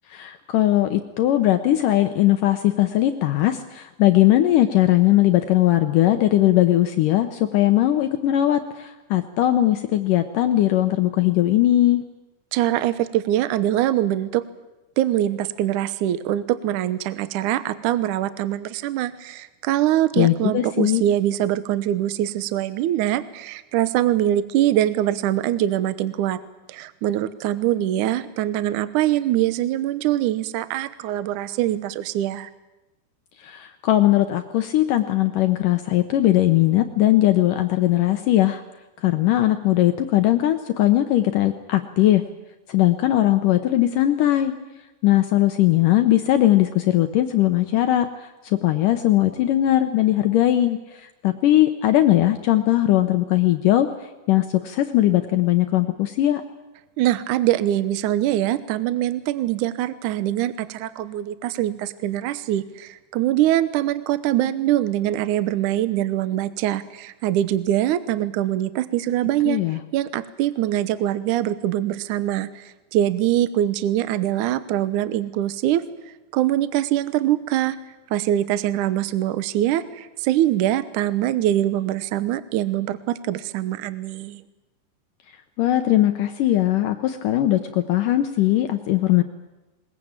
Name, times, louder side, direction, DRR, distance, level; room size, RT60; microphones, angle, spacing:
voice 1, 0.1-12.0 20.2-21.0 33.4-38.6 39.0-42.2 42.7-44.5 45.0-53.9 54.3-56.4 69.4-69.8 85.6-89.2, left 14 dB, 80° left, 8 dB, 1.9 m, -19 dB
voice 2, 12.5-14.4 15.0-26.4 26.7-32.5 57.0-69.6 69.9-75.8 76.3-77.8 78.1-84.4, right 13 dB, 80° right, 14 dB, 1.8 m, -23 dB
21.0 x 21.0 x 8.9 m, 1.0 s
omnidirectional pair, 5.0 m